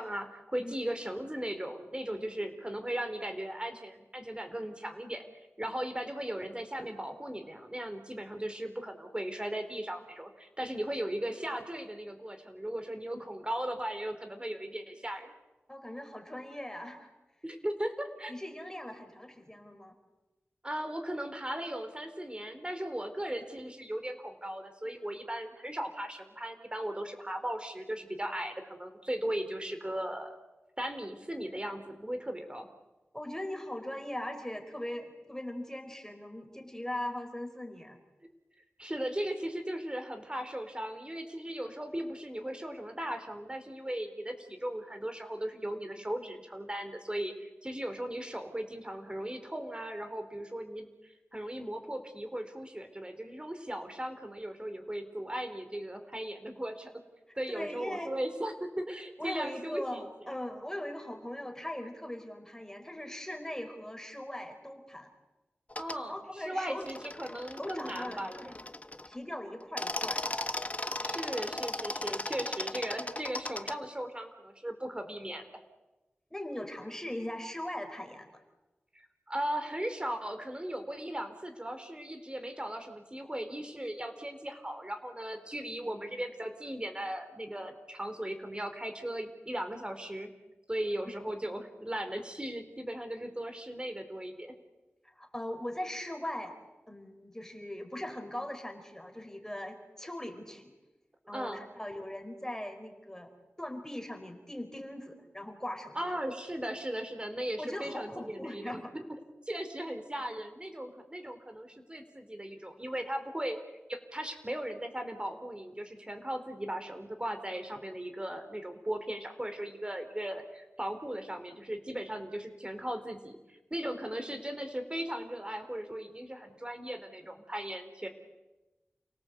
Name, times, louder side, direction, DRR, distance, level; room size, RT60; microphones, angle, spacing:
voice 1, 0.0-5.2 5.6-15.3 17.4-18.3 20.6-30.3 30.8-32.7 38.8-56.9 57.3-60.3 65.8-68.5 71.0-75.5 79.3-90.3 90.7-94.5 101.3-101.6 105.9-109.0 109.5-113.6 113.9-123.4 123.7-128.1, right 1 dB, 25° right, 7 dB, 4.3 m, -37 dB
voice 2, 15.7-17.1 18.3-19.9 33.1-38.0 57.5-58.1 59.2-65.1 66.1-66.9 67.2-67.3 67.6-68.5 69.0-70.3 76.3-78.4 85.8-86.1 95.0-96.5 96.9-100.7 101.3-103.3 103.6-106.0 107.6-108.9, left 1 dB, 10° left, 5 dB, 4.8 m, -40 dB
prize wheel, 65.7-66.0 66.8-69.2 69.6-73.7, left 2 dB, 30° left, 1.3 m, -37 dB
29.5 x 18.0 x 8.3 m, 1.1 s
cardioid pair, 40°, 4 cm